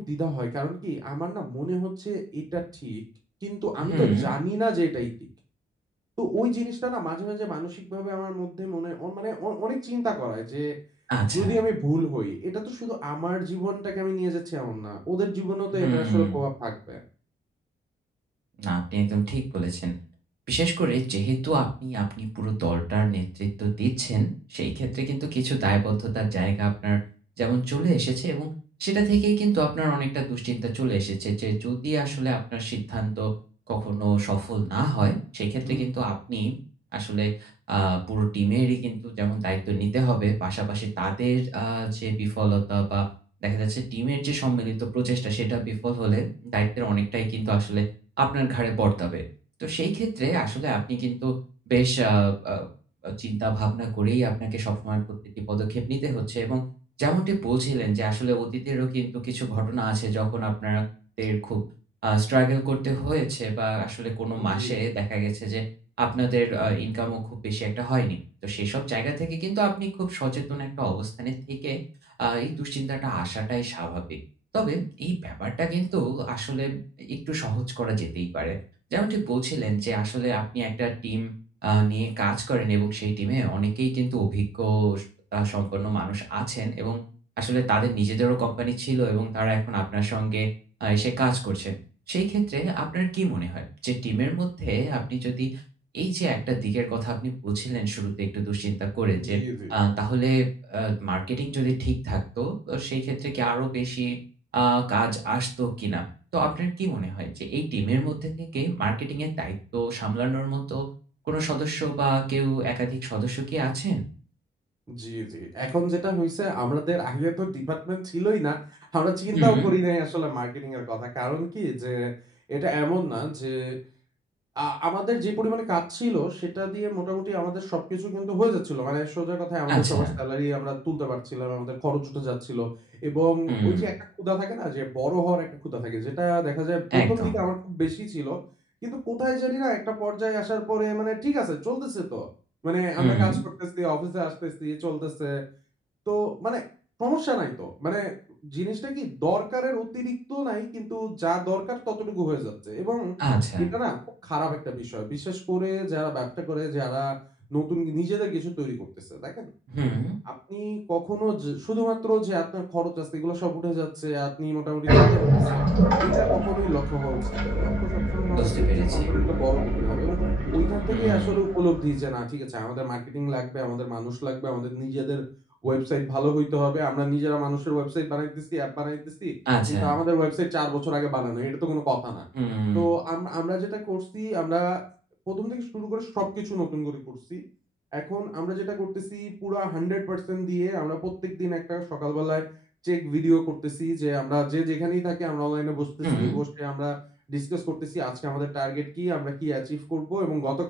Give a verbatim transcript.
দ্বিধা হয়। কারণ কি আমার না মনে হচ্ছে এটা ঠিক। কিন্তু আমি তো হুম, জানি না যে এটাই ঠিক। তো ওই জিনিসটা না মাঝে, মাঝে মানসিকভাবে আমার মধ্যে মনে অ মানে অ অনেক চিন্তা করায় যে আচ্ছা। যদি আমি ভুল হই, এটা তো শুধু আমার জীবনটাকে আমি নিয়ে যাচ্ছি এমন না। ওদের জীবনেও তো এটার আসলে হুম। প্রভাব থাকবে। না, আপনি একদম ঠিক বলেছেন। বিশেষ করে যেহেতু আপনি, আপনি পুরো দলটার নেতৃত্ব দিচ্ছেন, সেই ক্ষেত্রে কিন্তু কিছু দায়বদ্ধতার জায়গা আপনার যেমন চলে এসেছে এবং সেটা থেকেই কিন্তু আপনার অনেকটা দুশ্চিন্তা চলে এসেছে যে যদি আসলে আপনার সিদ্ধান্ত কখনো সফল না হয়, সেক্ষেত্রে হুম, কিন্তু আপনি আসলে আ পুরো টিমেরই কিন্তু যেমন দায়িত্ব নিতে হবে, পাশাপাশি তাদের আ যে বিফলতা বা দেখা যাচ্ছে টিমের যে সম্মিলিত প্রচেষ্টা সেটা বিফল হলে দায়িত্বের অনেকটাই কিন্তু আসলে আপনার ঘাড়ে বর্তাবে। তো সেই ক্ষেত্রে আসলে আপনি কিন্তু বেশ আ আ আ চিন্তা ভাবনা করেই আপনাকে সবসময় প্রত্যেকটি পদক্ষেপ নিতে হচ্ছে এবং যেমনটি বলছিলেন যে আসলে অতীতেরও কিন্তু কিছু ঘটনা আছে যখন আপনাদের খুব আ স্ট্রাগল করতে হয়েছে বা আসলে কোনো জি। মাসে দেখা গেছে যে আপনাদের আ ইনকামও খুব বেশি একটা হয়নি। তো সেসব জায়গা থেকে কিন্তু আপনি খুব সচেতন একটা অবস্থানে থেকে আ এই দুশ্চিন্তাটা আসাটাই স্বাভাবিক। তবে এই ব্যাপারটা কিন্তু আসলে একটু সহজ করা যেতেই পারে। যেমনটি বলছিলেন যে আসলে আপনি একটা টিম আ নিয়ে কাজ করেন এবং সেই টিমে অনেকেই কিন্তু অভিজ্ঞ স আ সম্পন্ন মানুষ আছেন এবং আসলে তাদের নিজেদেরও কোম্পানি ছিল এবং তারা এখন আপনার সঙ্গে আ এসে কাজ করছেন। সেই ক্ষেত্রে আপনার কি মনে হয় যে টিমের মধ্যে আপনি যদি এই যে একটা দিকের কথা আপনি বলছিলেন শুরুতে একটু দুশ্চিন্তা করে যে জি, জি। আ তাহলে আ মার্কেটিং যদি ঠিক থাকতো, তো সেই ক্ষেত্রে কি আরো বেশি আ কাজ আসতো কিনা? তো আপনার কি মনে হয় যে এই টিমের মধ্যে থেকে মার্কেটিং এর দায়িত্ব সামলানোর মতো কোন সদস্য বা কেউ একাধিক সদস্য কি আছেন? জি, জি। এখন যেটা হইছে আমাদের আগে তো ডিপার্টমেন্ট ছিলই না। আমরা চিন্তাও হুম, করি নাই আসলে মার্কেটিং এর কথা। কারণ কি যে এটা এমন না যে আ আমাদের যে পরিমাণে কাজ ছিল সেটা দিয়ে মোটামুটি আমাদের সবকিছু কিন্তু হয়ে যাচ্ছিল। মানে সোজা কথায় আমাদের আচ্ছা। সবার সেলারি আমরা তুলতে পারছিলাম। আমাদের খরচ উঠে যাচ্ছিল। এবং ওই হুম, যে একটা ক্ষুধা থাকে না যে বড় হওয়ার একটা ক্ষুধা থাকে যেটা দেখা যায় প্রথম একদম। দিকে আমার খুব বেশি ছিল। কিন্তু কোথায় জানি না একটা পর্যায়ে আসার পরে মানে ঠিক আছে চলতেছে তো। মানে আমরা হুম, কাজ করতেছি, অফিসে আসতেছি, চলতেছে। তো মানে সমস্যা নাই তো। মানে জিনিসটা কি দরকারের অতিরিক্ত নাই কিন্তু যা দরকার ততটুকু হয়ে যাচ্ছে। এবং আচ্ছা। এটা না খুব খারাপ একটা বিষয়। বিশেষ করে যারা ব্যবসা করে, যারা নতুন নিজেদের কিছু তৈরি করতেছে। দেখেন, হুম, আপনি কখনো যে শুধুমাত্র যে আপনার খরচ আছে এগুলো সব উঠে যাচ্ছে, আপনি মোটামুটি চলতে পারতেছেন। এটা কখনোই লক্ষ্য হওয়া উচিত না। লক্ষ্য সবসময় হওয়া বুঝতে উচিত যে পেরেছি। কোম্পানিটা বড় করতে হবে এবং ঐখান থেকেই হুম, আসলে উপলব্ধি যে না ঠিক আছে আমাদের মার্কেটিং লাগবে, আমাদের মানুষ লাগবে, আমাদের নিজেদের ওয়েবসাইট ভালো হইতে হবে। আমরা নিজেরা মানুষের ওয়েবসাইট বানাইতেছি, অ্যাপ বানাইতেছি। আচ্ছা। কিন্তু আমাদের ওয়েবসাইট চার বছর আগে বানানো। এটা তো কোনো কথা না। হুম, তো আম আমরা যেটা করছি আমরা প্রথম থেকে শুরু করে সবকিছু নতুন করে করছি। এখন আমরা যেটা করতেছি পুরা একশো পার্সেন্ট দিয়ে আমরা প্রত্যেকদিন একটা সকালবেলায় চেক ভিডিও করতেছি যে আমরা যে যেখানেই থাকি আমরা অনলাইনে বসতেছি। হুম। বসে আমরা ডিসকাস করতেছি আজকে আমাদের টার্গেট কি? আমরা কি অ্যাচিভ করব? এবং গত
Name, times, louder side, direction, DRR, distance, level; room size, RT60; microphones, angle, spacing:
voice 1, 0.0-3.0 3.4-5.1 6.2-10.7 11.3-17.0 35.6-35.9 64.4-64.7 99.2-99.8 114.9-118.6 118.9-122.1 122.5-123.8 124.6-132.7 133.0-133.9 134.2-138.4 138.8-142.3 142.6-143.3 143.6-145.4 146.1-146.6 147.0-148.1 148.4-153.1 153.6-157.2 157.5-159.5 160.5-165.6 166.0-167.2 167.4-170.2 170.5-175.2 175.6-179.3 179.7-182.2 182.7-184.8 185.3-187.4 187.9-192.4 192.8-195.9 196.2-197.0 197.3-200.6, right 1 dB, 20° right, 2 dB, 0.7 m, -28 dB
voice 2, 3.8-4.3 11.1-11.6 15.7-16.4 18.6-19.9 20.5-27.0 27.4-28.5 28.8-33.3 33.7-36.6 36.9-43.1 43.4-47.9 48.2-49.2 49.6-51.3 51.7-52.7 53.0-55.0 55.5-56.6 57.0-60.8 61.2-61.6 62.0-65.6 66.0-68.2 68.4-71.8 72.2-74.0 74.5-76.8 77.1-78.6 78.9-81.3 81.6-85.0 85.3-87.0 87.4-90.5 90.8-91.8 92.1-95.6 95.9-99.4 99.7-104.2 104.5-106.0 106.3-110.9 111.3-114.1 119.3-119.7 129.7-130.1 133.5-133.9 136.9-137.4 143.0-143.4 153.2-153.7 159.7-160.2 168.3-169.1 170.9-171.4 179.5-179.9 182.4-182.9 196.0-196.4, right 4 dB, 60° right, 2 dB, 0.8 m, -26 dB
sound 1, 164.9-172.1, right 1 dB, 80° right, 1.1 m, -23 dB
3.3 x 2.1 x 2.4 m, 0.36 s
wide cardioid pair, 125°, 19 cm